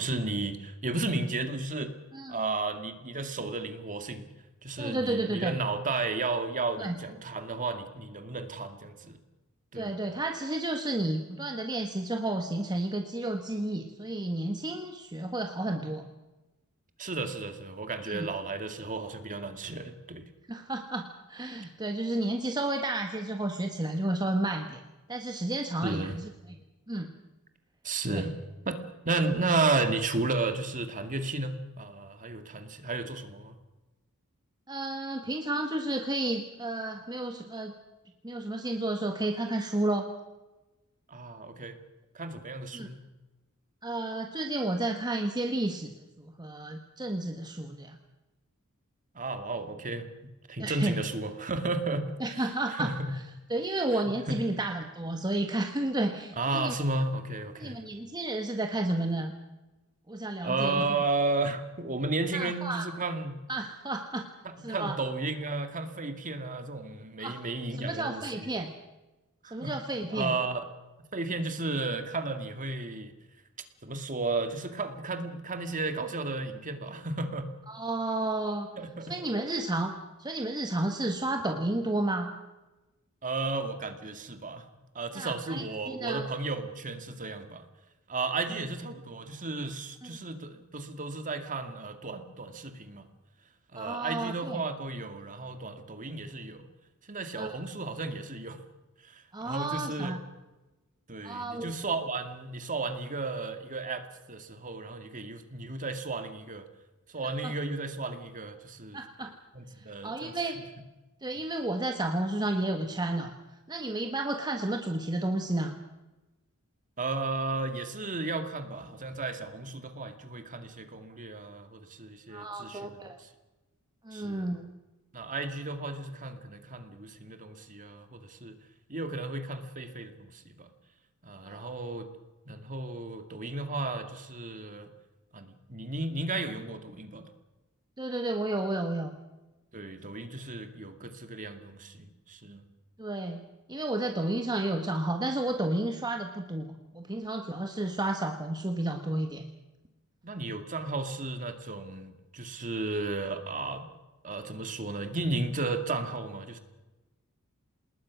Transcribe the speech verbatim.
是你也不是敏捷度，就是嗯，啊、你你的手的灵活性，就是对对对对你你的对对脑袋要要你对。讲弹的话，你你能不能弹这样子？对，对对，它其实就是你不断的练习之后形成一个肌肉记忆，所以年轻学会好很多。是的，是的，是的，我感觉老嗯，来的时候好像比较难学。对，对，就是年纪稍微大一些之后学起来就会稍微慢一点，但是时间长了也还是是可以的。嗯，对。是。那那那你除了就是弹乐器呢？啊、还有弹还有做什么吗？嗯，平常就是可以呃没有什么呃没有什么事情做的时候，可以看看书喽。啊，OK，看怎么样的书？嗯，呃，最近我在看一些历史的书和政治的书，这样。啊，哇哦，OK，挺正经的书哦。对，因为我年纪比你大很多，所以看对。那啊，是你吗？OK 那你们 OK。年轻人是在看什么呢？我想了解一下。呃，我们年轻漫人就是画、看漫画看看抖是吗？音啊，看废片啊，这种没没啊，营养的什么叫废东西。片？什么叫废片？呃，废片就是看了你会怎么说？就是看看看那些搞笑的影片吧。哦，所以你们日常，所以你们日常是刷抖音多吗？呃，我感觉是吧？呃，至少那 是 I G 我我的朋呢？友圈是这样吧。啊、i g 也是差不多，就是就嗯，是都都是都是在看呃短短视频嘛。呃，I G 哦，的话对，都有，然后短抖音也是有，现在小红嗯，书好像也是有。然后就哦，小，是对，你就哦，刷完你刷完一个一个 app 的时候，然后你可以又你又再刷另一个，刷完另一个又再刷另一个，就是这样子的哦，这样子。因为对，因为我在小红书上也有个 channel，那你们一般会看什么主题的东西呢？呃，也是要看吧，好像在小红书的话，就会看一些攻略啊，或者是一些资哦，讯的东西。是，嗯，那 I G 的话，就是看可能看流行的东西啊，或者是也有可能会看狒狒的东西吧。啊、然哦，后然后抖音的话，就是啊，你你你你应该有用过抖音吧？对对对，我有我有我有。对，抖音就是有各式各样的东西。是。对，因为我在抖音上也有账号，但是我抖音刷的不多，我平常主要是刷小红书比较多一点。那你有账号是那种就是啊呃怎么说呢？运营这账号吗？就是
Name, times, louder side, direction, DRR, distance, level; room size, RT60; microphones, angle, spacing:
voice 1, 0.0-1.9 2.3-4.3 4.6-9.2 9.7-9.9 17.0-20.3 25.8-26.2 27.8-28.3 28.7-33.6 41.1-41.8 42.1-43.0 49.1-50.1 50.5-53.1 53.9-54.4 56.4-57.8 60.4-63.4 64.4-68.2 69.4-69.7 70.1-70.6 71.1-73.1 73.8-77.5 78.8-79.1 83.2-84.7 84.9-87.7 88.1-93.1 93.7-96.7 97.1-98.6 99.0-100.2 101.1-106.7 107.1-109.0 109.5-110.3 117.0-122.9 124.1-124.5 125.1-128.5 128.9-130.7 131.2-132.1 132.5-134.9 135.3-137.2 139.7-142.6 150.2-153.9 154.2-156.6, right 3 dB, 35° right, 8 dB, 2.4 m, -33 dB
voice 2, 4.8-5.6 6.8-7.0 9.7-16.1 18.0-18.3 20.5-24.8 25.1-26.6 26.9-27.1 28.1-28.3 34.7-37.7 38.2-40.1 42.7-42.9 43.8-48.0 50.6-51.0 52.2-52.9 53.5-56.7 57.6-59.3 60.1-61.0 62.3-62.9 63.5-64.3 64.6-65.0 67.2-67.4 67.7-68.7 69.5-70.4 77.7-78.7 79.0-79.9 80.2-82.3 85.1-86.3 93.7-94.6 97.3-97.6 99.3-100.2 101.2-101.7 107.4-107.5 108.9-109.3 109.7-110.6 111.2-113.3 113.7-115.8 122.3-123.2 124.0-124.7 131.4-131.7 138.0-139.2 143.0-143.4 143.7-149.4, right 1 dB, 20° right, 5 dB, 1.5 m, -32 dB
27.5 x 20.0 x 6.3 m, 1.1 s
head